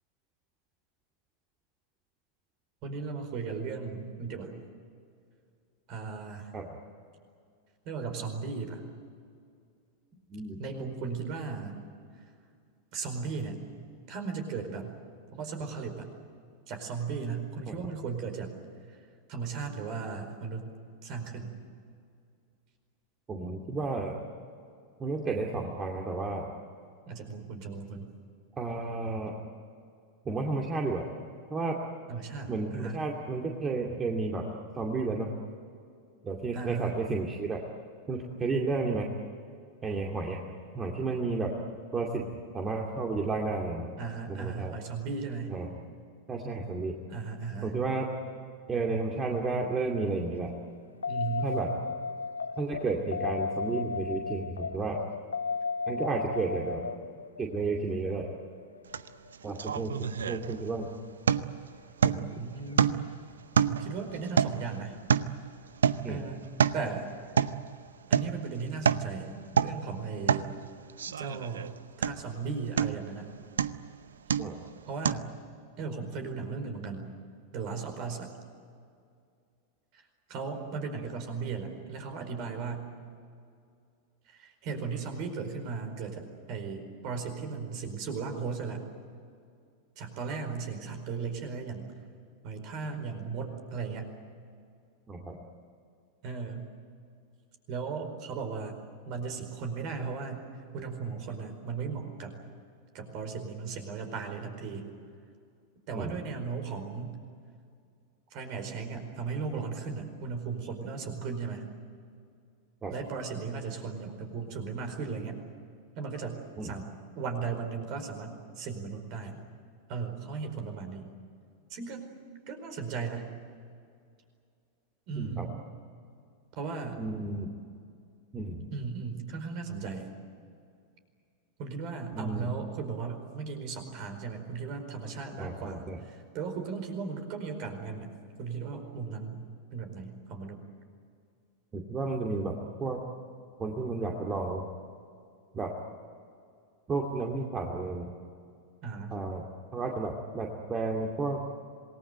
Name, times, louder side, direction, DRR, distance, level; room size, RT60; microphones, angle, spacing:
voice 1, 2.8-4.5 5.9-6.5 7.8-8.8 10.6-11.8 12.9-13.6 14.1-14.9 15.3-16.1 16.7-18.5 19.3-20.7 21.0-21.5 27.1-28.1 32.1-33.0 36.5-37.0 44.0-45.6 47.1-47.8 51.1-51.5 62.0-63.0 63.7-64.9 66.1-66.4 66.7-67.1 68.1-70.5 71.2-73.3 74.8-75.3 75.8-77.1 77.5-78.3 79.9-80.0 80.3-82.9 84.3-88.8 90.0-91.9 92.4-94.2 96.2-96.7 97.7-98.8 99.1-100.4 100.7-102.4 102.9-104.8 105.9-107.2 108.3-111.6 112.9-115.4 116.0-116.9 117.1-119.4 119.9-121.1 121.7-122.0 122.5-123.3 125.1-125.6 126.6-127.0 128.7-130.1 131.6-138.1 138.4-140.6 148.8-149.2, right 5 dB, 40° right, 6 dB, 4.7 m, -36 dB
voice 2, 23.3-24.2 25.0-26.5 28.6-29.3 30.3-31.0 31.5-31.8 32.5-34.4 34.7-35.3 36.2-37.6 38.1-39.1 39.8-40.4 40.7-41.5 41.9-42.3 42.5-43.9 44.3-44.7 45.5-45.7 46.3-47.0 47.6-48.1 48.7-50.5 51.4-51.7 52.6-55.0 55.9-56.8 57.4-58.3 59.4-59.9 60.2-60.9 66.0-66.2 74.4-74.6 95.1-95.4 105.9-106.2 112.8-112.9 116.6-116.8 125.2-125.5 127.0-127.5 128.3-128.6 132.1-132.5 135.4-136.0 141.7-142.5 142.8-143.0 143.6-144.6 145.5-145.7 146.9-148.1 149.1-149.4 149.7-151.4, right 3 dB, 20° right, 0 dB, 2.5 m, -32 dB
sound 1, 51.0-59.4 62.1-62.2, left 5 dB, 75° left, 0.6 m, -35 dB
sound 2, 58.9-59.1 59.3-60.8 61.3-61.6 62.0-62.4 62.8-63.2 63.5-65.4 65.8-66.1 66.4-66.9 67.4-67.6 68.1-68.4 68.7-69.1 69.5-69.8 70.3-70.5 71.0-71.7 72.0-72.3 72.8-73.1 73.6-73.9 74.3-74.6 75.0-75.1, right 7 dB, 65° right, 0.7 m, -27 dB
27.5 x 20.0 x 9.3 m, 2.3 s
figure-of-eight pair, 90°, 0 cm